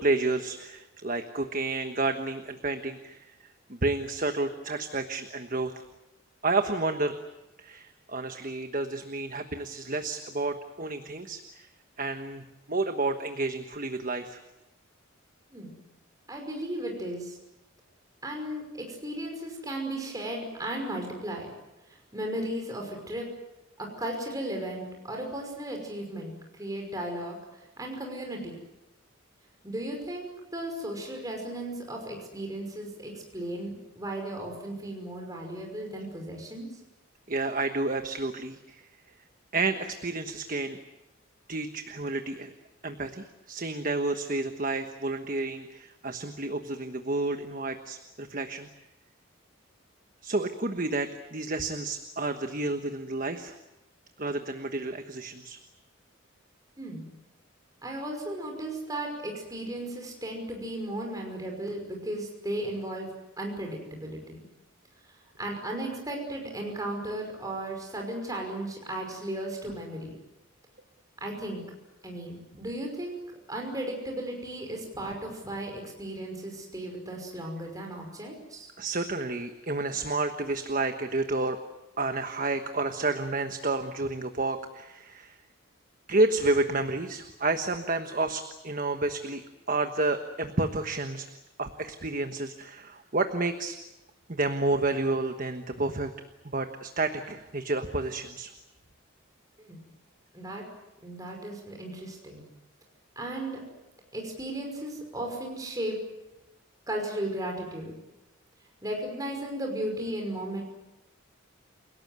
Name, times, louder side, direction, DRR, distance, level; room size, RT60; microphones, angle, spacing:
voice 1, 0.0-3.3 3.7-5.7 6.4-7.2 7.6-11.7 12.0-14.4 37.3-38.8 39.5-40.8 41.5-42.5 42.8-48.7 50.2-53.6 54.2-55.6 78.8-81.6 82.0-85.4 86.1-89.4 89.7-91.2 91.6-93.8 94.3-96.1 96.4-98.5, right 2 dB, 40° right, 7 dB, 1.3 m, -30 dB
voice 2, 16.3-17.4 18.2-21.5 21.9-23.3 23.8-28.6 29.6-36.7 56.8-57.1 57.8-63.1 63.4-64.4 65.4-70.1 71.2-71.6 72.0-73.2 73.5-78.7 99.6-99.8 100.3-100.6 101.0-102.5 103.2-103.6 104.1-106.0 106.9-107.9 108.8-110.6, right 1 dB, 15° right, 1 dB, 5.6 m, -35 dB
29.5 x 18.0 x 9.5 m, 0.99 s
head